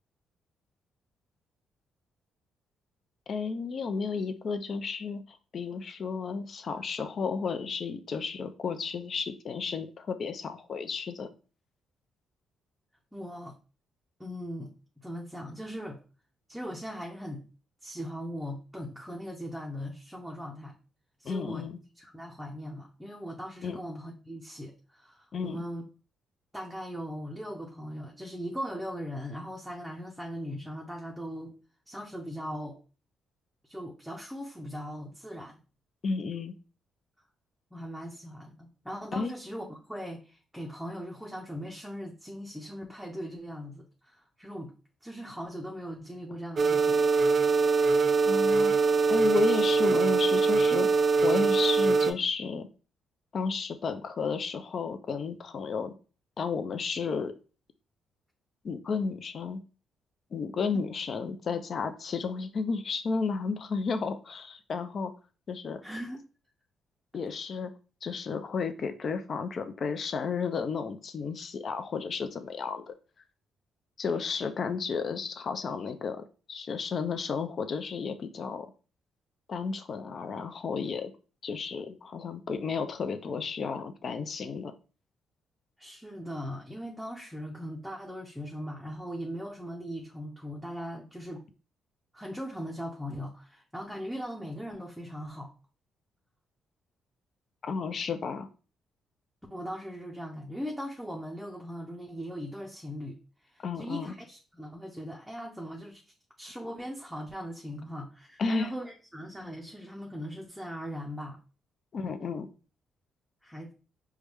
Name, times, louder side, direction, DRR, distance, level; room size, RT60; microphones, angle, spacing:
voice 1, 3.3-11.3 21.2-21.8 23.6-23.8 25.3-25.6 36.0-36.5 39.1-39.3 48.2-52.7 53.3-55.9 56.4-57.3 58.6-59.6 60.3-65.1 65.5-65.8 67.1-67.7 68.0-72.9 74.0-78.7 79.5-81.1 81.4-84.7 97.6-98.5 103.6-104.1 108.4-108.7 111.9-112.5, left 5 dB, 50° left, 10 dB, 0.5 m, -32 dB
voice 2, 13.1-13.5 14.2-16.0 16.5-17.5 17.8-20.8 21.2-21.7 21.9-25.8 26.5-31.5 31.9-32.8 33.7-35.6 37.7-44.7 45.0-47.1 60.7-60.9 65.8-66.2 85.8-91.5 92.1-95.5 99.5-103.2 103.4-106.0 106.4-111.4 113.4-113.7, equal, ahead, -1 dB, 0.6 m, -39 dB
sound 1, 46.6-52.1, right 4 dB, 45° right, 0.5 m, -23 dB
4.7 x 2.2 x 3.4 m, 0.35 s
cardioid pair, 90°, 0 cm